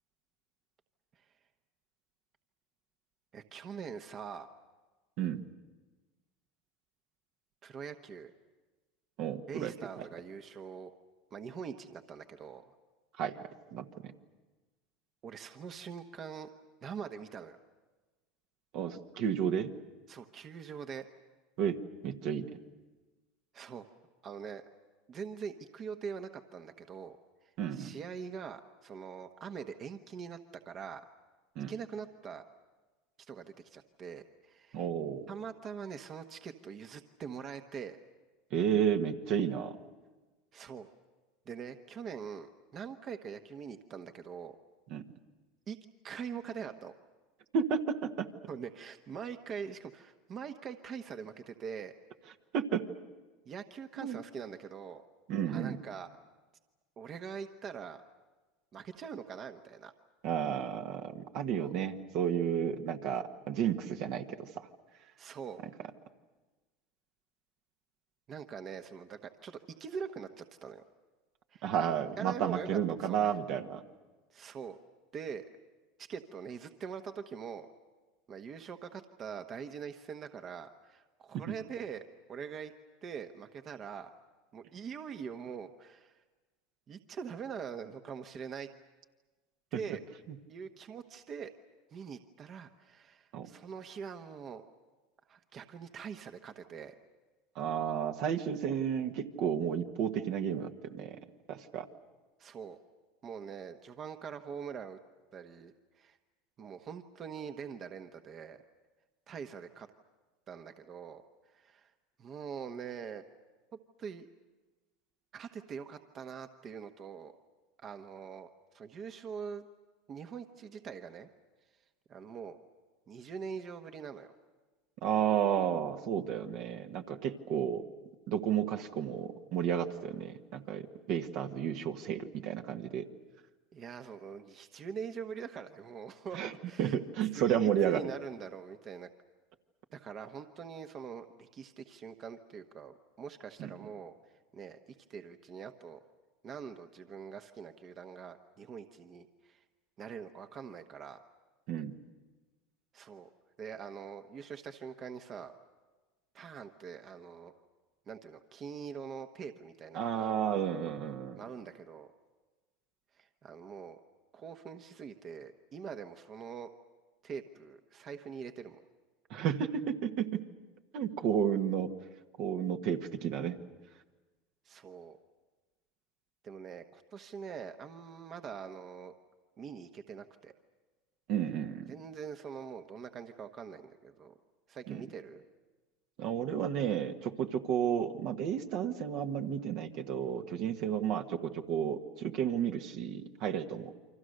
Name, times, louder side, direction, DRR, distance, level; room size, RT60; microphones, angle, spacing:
voice 1, 3.3-4.5 7.6-8.3 9.5-10.9 11.3-12.6 15.2-16.5 16.8-17.6 20.1-21.0 23.5-23.9 24.2-24.6 25.1-27.2 27.4-30.4 30.6-31.0 31.7-32.4 33.2-34.9 35.3-38.0 40.5-40.9 41.4-44.6 45.7-45.8 46.0-46.9 48.5-52.0 53.4-55.0 55.5-56.1 57.0-58.0 58.7-59.9 61.6-61.7 65.2-65.6 68.3-70.8 71.5-71.6 72.2-73.2 74.3-74.8 75.1-75.5 76.0-77.7 78.3-82.7 83.0-84.1 84.5-86.2 86.9-88.7 89.7-90.0 90.5-91.5 91.9-94.6 95.3-96.9 102.4-102.8 103.2-105.0 105.3-106.2 106.6-108.6 109.3-109.9 110.5-111.9 112.2-113.2 114.0-114.3 115.3-117.3 117.8-119.6 120.1-121.3 121.7-122.6 123.1-124.3 133.7-136.4 136.6-137.0 137.3-139.1 139.9-146.0 146.4-149.6 150.0-151.2 152.9-153.3 153.6-155.5 156.3-157.5 158.1-160.3 161.3-162.1 163.1-164.0 164.3-166.7 167.2-168.8 174.6-175.2 176.4-179.1 179.6-180.5 181.9-184.3 184.7-185.4, right 6 dB, 40° right, 7 dB, 1.2 m, -43 dB
voice 2, 9.2-9.7 10.0-10.1 13.2-13.4 13.7-14.1 18.7-19.7 21.6-22.6 27.6-27.9 31.5-31.7 34.7-35.3 38.5-39.8 44.9-45.0 47.5-48.3 52.5-52.9 54.0-54.2 55.3-55.8 60.2-64.7 71.6-73.8 81.3-81.4 93.3-93.5 97.5-101.2 101.5-101.9 125.0-127.8 128.3-133.1 136.3-136.5 136.8-138.0 143.6-143.7 151.7-151.9 159.9-161.4 169.3-170.4 170.9-171.9 172.4-173.6 181.3-181.9 184.9-185.0 186.2-193.9, right 8 dB, 60° right, 5 dB, 1.5 m, -32 dB
29.0 x 25.0 x 6.6 m, 1.2 s
hypercardioid pair, 90°, 0 cm